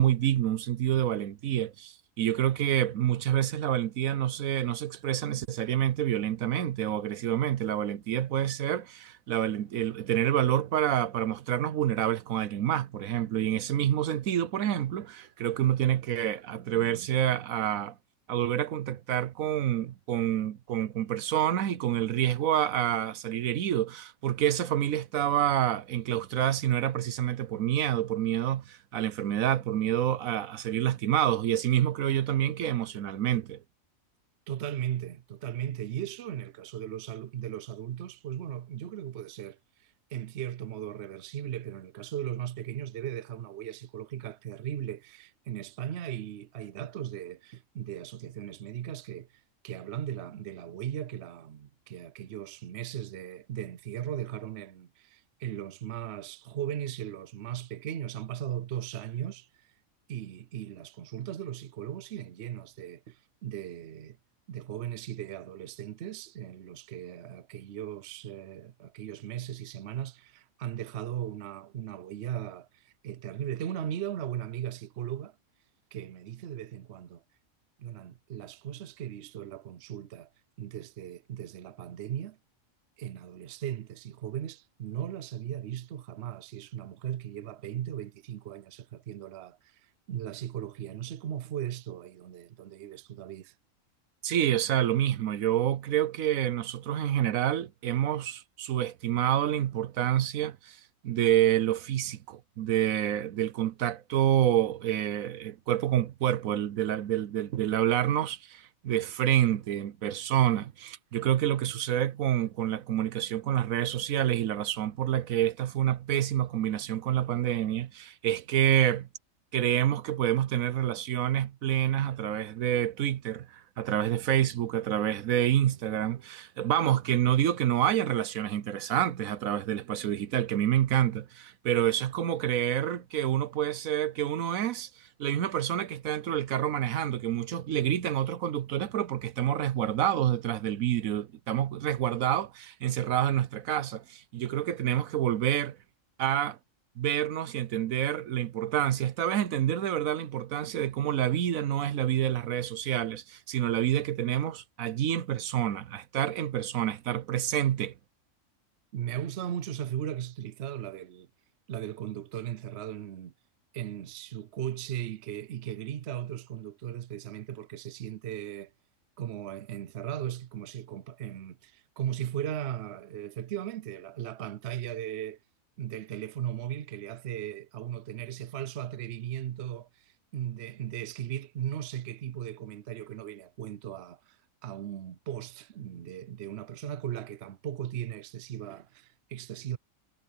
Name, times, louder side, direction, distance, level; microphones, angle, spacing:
voice 1, 0.0-18.0 18.3-33.6 94.2-100.8 101.0-119.1 119.5-145.8 146.2-146.6 147.0-157.9, right 11 dB, 75° right, 1.2 m, -28 dB
voice 2, 34.5-39.6 40.1-49.3 49.6-59.7 60.1-64.2 64.5-75.3 75.9-77.2 77.8-80.3 80.6-82.4 83.0-93.5 158.9-161.3 161.7-163.3 163.7-168.7 169.2-175.4 175.8-184.4 184.6-189.8, right 11 dB, 60° right, 0.8 m, -37 dB
omnidirectional pair, 1.4 m